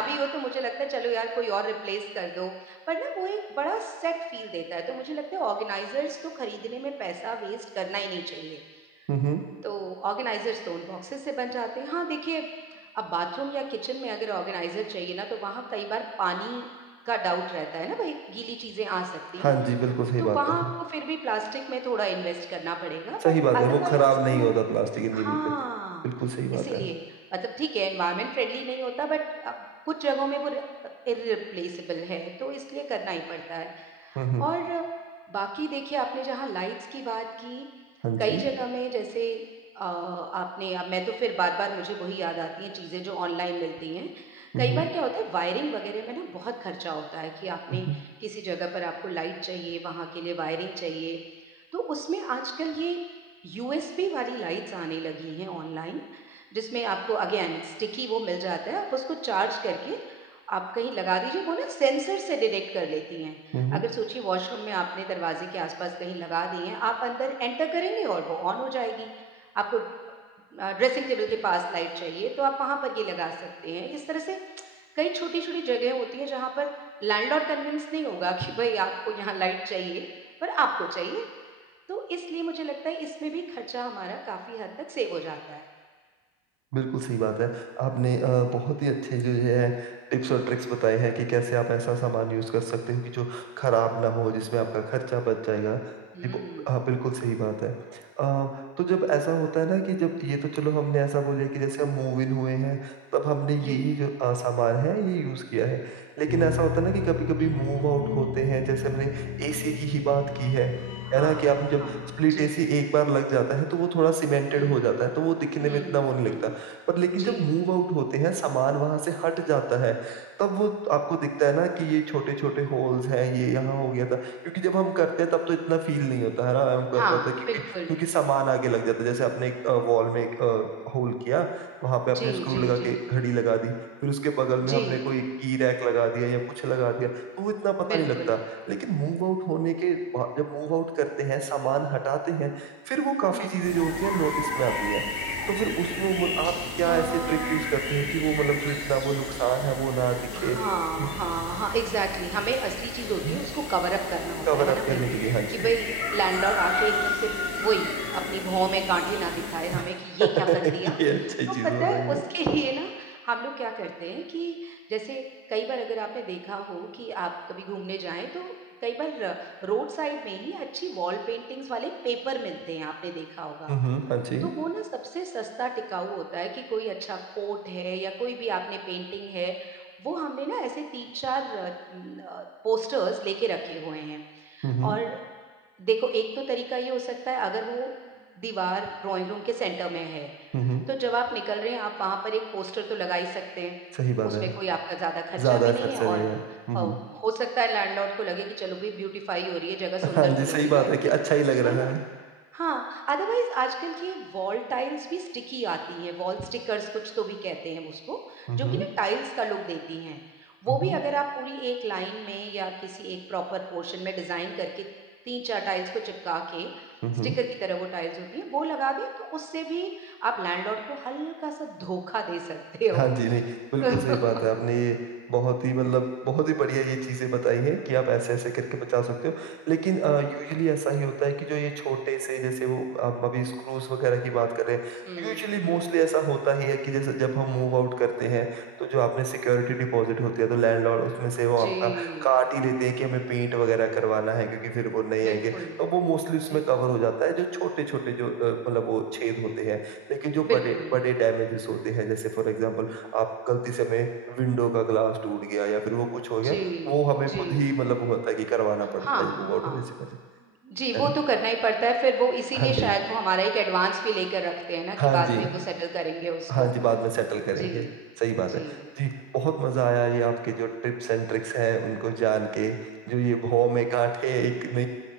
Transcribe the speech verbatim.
भी हो तो मुझे लगता है चलो यार कोई और रिप्लेस कर दो। पर ना वो एक बड़ा सेट फ़ील देता है, तो मुझे लगता है ऑर्गेनाइज़र्स तो खरीदने में पैसा वेस्ट करना ही नहीं चाहिए। हुँ, हुँ। तो ऑर्गेनाइज़र्स तो उन बॉक्सेस से बन जाते हैं। हाँ, देखिए अब बाथरूम या किचन में अगर ऑर्गेनाइज़र चाहिए ना, तो वहाँ कई बार पानी का डाउट रहता है ना, भई गीली चीज़ें आ सकती हाँ हैं। जी, बिल्कुल सही तो बात है। वहाँ आपको फिर भी प्लास्टिक में थोड़ा इन्वेस्ट करना पड़ेगा, बट सही बात है, वो अदरवाइज़ खराब नहीं तो होता प्लास्टिक इतनी बिल्कुल। हाँ, बिल्कुल सही बात है। इसीलिए मतलब ठीक है एनवायरनमेंट फ्रेंडली नहीं होता, बट अब कुछ जगहों में वो र इर्रिप्लेसेबल है, तो इसलिए करना ही पड़ता है। हुँ, हुँ। और बाकी देखिए आपने जहाँ लाइट्स की बात की, हाँ कई जी। जगह में जैसे अ, आपने अब मैं तो फिर बार-बार मुझे वही याद आती हैं चीज़ें जो ऑनलाइन मिलती हैं। हुँ, कई बार हुँ। क्या होता है वायरिंग वगैरह में ना बहुत खर्चा होता है कि हुँ, आपने हुँ। किसी जगह पर आपको लाइट चाहिए, वहाँ के लिए वायरिंग चाहिए। तो उसमें आजकल ये यूएसबी वाली लाइट्स आने लगी हैं ऑनलाइन, जिसमें आपको अगेन स्टिकी वो मिल जाता है, आप उसको चार्ज करके आप कहीं लगा दीजिए, वो ना सेंसर से डिटेक्ट कर लेती हैं। हुँ, हुँ। अगर सोचिए वॉशरूम में आपने दरवाजे के आस-पास कहीं लगा दी हैं, आप अंदर एंटर करेंगे और वो ऑन हो जाएगी। आपको अ, ड्रेसिंग टेबल के पास लाइट चाहिए, तो आप वहाँ पर ये लगा सकते हैं। इस तरह से कई छोटी-छोटी जगह होती हैं जहाँ पर लैंडलॉर्ड कन्विंस नहीं होगा कि भई आपको यहाँ लाइट चाहिए, पर आपको चाहिए। तो इसलिए मुझे लगता है इसमें भी खर्चा हमारा काफ़ी हद तक सेव हो जाता है। बिल्कुल सही बात है। आपने अ, बहुत ही अच्छे जो है टिप्स और ट्रिक्स बताए हैं कि कैसे आप ऐसा सामान यूज़ कर सकते हो कि जो खराब ना हो, जिसमें आपका खर्चा बच जाएगा। ये ब हुँ। हाँ, बिल्कुल सही बात है। अ, तो जब ऐसा होता है ना कि जब ये तो चलो हमने ऐसा बोला कि जैसे हम मूव इन हुए हैं, तब हमने ये हुँ। ही जो अ, सामान है ये यूज़ किया है। लेकिन ऐसा होता है ना कि कभी-कभी मूव आउट होते हैं, जैसे हमने एसी की ही बात की है, है ना? कि हाँ, आप जब हाँ। स्प्लिट जी। एसी एक बार लग जाता है, तो वो थोड़ा सीमेंटेड हो जाता है, तो वो दिखने में इतना वो हुँ। नहीं लगता। पर लेकिन जब जी। मूव आउट होते हैं, सामान वहाँ से हट जाता है, तब वो आपको दिखता है ना कि ये छोटे-छोटे होल्स हैं, ये यहाँ हो गया था। क्योंकि जब हम करते हैं तब तो इतना फ़ील नहीं होता है ना, हमको ऐसा होता है हाँ, क्योंकि बिल्कुल। क्योंकि सामान आगे लग जाता है। जैसे आपने एक अ, वॉल में एक अ, होल किया, वहाँ पे जी, आपने स्क्रू जी, लगा जी। के घड़ी लगा दी, फिर उसके बगल में जी, हमने कोई की रैक लगा दिया या कुछ लगा दिया, तो वो इतना पता नहीं बिल्कुल। लगता। लेकिन मूव आउट होने के बा जब मूव आउट करते हैं, सामान हटाते हैं, फिर वो काफ़ी चीज़ें जो होती हैं नोटिस में आती हैं। तो फिर उसमें वो आप क्या ऐसे ट्रिक यूज़ करते हैं कि वो मतलब जो इतना वो नुकसान है वो ना दिखे? हाँ, कि हाँ, हाँ, एग्ज़ैक्टली हमें असली चीज़ होती है उसको कवर अप करना होता है कवर ना अप भई, करने के लिए, हाँ कि जी। भई लैंडलॉर्ड आके एकदम से वही अपनी भौं में काँटे ना दिखाए हमें कि ये क्या कर दिया। ये अच्छी तो चीज़ पता है बताई है। उसके लिए ना हम लोग क्या करते हैं कि जैसे कई बार अगर आपने देखा हो कि आप कभी घूमने जाएँ तो कई बार रोड साइड में ही अच्छी वॉल पेंटिंग्स वाले पेपर मिलते हैं, आपने देखा होगा। हुँ, हुँ। हाँ जी। तो वो ना सबसे सस्ता टिकाऊ होता है कि कोई अच्छा कोट है या कोई भी आपने पेंटिंग है, वो हमने ना ऐसे तीन चार न अ, पोस्टर्स लेके रखे हुए हैं। हुँ, हुँ। और देखो एक तो तरीका ये हो सकता है अगर वो दीवार ड्राइंग रूम के सेंटर में है, हुँ, हुँ। तो जब आप निकल रहे हैं आप वहाँ पर एक पोस्टर तो लगा ही सकते हैं। सही बात है। उसमें कोई आपका ज़्यादा खर्चा ज़्यादा भी नहीं है खर्चा नहीं और है। हुँ, अ, हुँ। हो सकता है लैंडलॉर्ड को लगे कि चलो भई ब्यूटीफाई हो रही है, जगह हाँ सुंदर जी, तो सही लग रहा बात है। है कि अच्छा ही लग है रहा ना? है। हाँ, अदरवाइज़ आजकल ये वॉल टाइल्स भी स्टिकी आती हैं, वॉल स्टिकर्स कुछ तो भी कहते हैं उसको, हुँ, जो कि ना हुँ। टाइल्स का लुक देती हैं। हुँ, वो भी हुँ। अगर आप पूरी एक लाइन में या किसी एक प्रॉपर पोर्शन में डिज़ाइन करके तीन चार टाइल्स को चिपका के, हुँ, हुँ। स्टिकर की तरह वो टाइल्स होती हैं, वो लगा दें तो उससे भी आप लैंडलॉर्ड को हल्का-सा धोखा दे सकते हो। हाँ जी, नहीं, बिल्कुल सही बात है। आपने ये बहुत ही मतलब बहुत ही बढ़िया ये चीज़ें बताई हैं कि आप ऐसे-ऐसे करके बचा सकते हो। लेकिन अ, यूजुअली ऐसा ही होता है कि जो ये छोटे से जैसे वो आप अभी स्क्रूज़ वगैरह की बात कर रहे हैं, हुँ, यूजुअली हुँ। मोस्टली ऐसा होता ही है कि जैसे जब हम मूव आउट करते हैं, तो जो आपने सिक्योरिटी डिपॉज़िट होती है, तो लैंडलॉर्ड उसमें से वो आपका जी, काट ही लेते हैं कि हमें पेंट वगैरह करवाना है क्योंकि फिर वो नहीं आएँगे। बिल्कुल। तो वो मोस्टली उसमें जी, कवर हो जाता है, जो छोटे-छोटे जो अ, मतलब वो छेद होते हैं। लेकिन जो बड़े बिल्कुल। बड़े डैमेजेस होते हैं, जैसे फॉर एग्जांपल आप गलती से हमें विंडो का ग्लास टूट गया या फिर वो कुछ हो गया, जी, वो हमें जी। खुद ही मतलब वो होता है कि करवाना पड़ता है मूव हाँ, आउट होने से हाँ। पहले, जी, है वो ना? तो करना ही पड़ता है, फिर वो हाँ इसीलिए जी। शायद वो हमारा एक एडवांस भी लेकर रखते हैं ना कि हाँ बाद जी। में वो सेटल करेंगे हाँ उसको। जी, बाद में सेटल जी, करेंगे। सही बात है। जी। जी, बहुत मज़ा आया ये आपके जो टिप्स एंड ट्रिक्स हैं उनको जान के, जो ये भौं में काँटे एक नई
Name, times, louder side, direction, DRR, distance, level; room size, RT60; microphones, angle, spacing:
voice 1, 0.0-8.6 9.6-12.5 12.7-16.7 17.1-19.5 20.2-24.0 24.3-24.6 25.1-26.1 26.5-27.0 27.3-30.6 31.1-34.8 35.3-37.7 38.2-39.4 39.8-51.2 51.7-53.0 53.4-69.1 69.5-70.1 70.5-73.3 73.6-74.4 75.0-76.7 77.0-80.1 80.4-81.3 81.9-85.6 96.1-96.7 103.6-103.8 111.1-111.5 111.8-112.0 112.3-112.5 114.6-114.8 115.6-116.5 117.2-117.5 126.9-128.0 132.1-133.0 134.6-135.0 137.8-138.4 143.3-143.7 146.8-147.6 150.3-161.0 161.6-168.5 168.8-173.7 174.4-185.2 185.8-190.3 190.9-193.8 194.2-196.4 196.7-201.1 201.7-201.9 202.5-206.9 207.2-214.9 215.3-216.9 217.2-223.0 223.8-224.4 235.1-235.8 241.6-242.3 245.2-245.8 246.5-246.7 250.4-250.9 256.4-257.0 257.3-257.6 259.0-259.9 260.4-266.7 267.6-267.9 268.5-268.9, right 5 dB, 20° right, 6 dB, 0.3 m, -30 dB
voice 2, 9.1-9.4 19.4-20.5 23.2-25.4 26.0-26.9 34.2-34.4 38.0-38.4 44.5-44.8 47.7-48.0 63.5-63.8 86.7-95.8 96.2-96.4 96.7-110.7 111.1-127.2 128.0-133.7 134.0-138.4 138.7-145.0 145.5-150.6 151.0-151.1 153.2-153.4 154.5-155.7 159.7-160.6 161.0-162.2 173.7-174.5 184.6-185.0 190.5-190.9 193.9-194.5 195.4-196.4 196.7-197.0 200.1-202.0 208.5-208.9 210.7-211.0 217.0-217.4 222.9-225.0 225.3-256.6 256.9-259.8 260.9-261.1 262.5-262.9 265.0-265.5 266.5-267.9 268.2-274.9, right 9 dB, 75° right, 7 dB, 0.5 m, -25 dB
sound 1, 106.3-112.2, left 16 dB, 60° left, 0.4 m, -32 dB
sound 2, 143.6-159.8, left 3 dB, 80° left, 1.2 m, -32 dB
12.5 x 4.4 x 2.9 m, 1.5 s
cardioid pair, 175°, 13 cm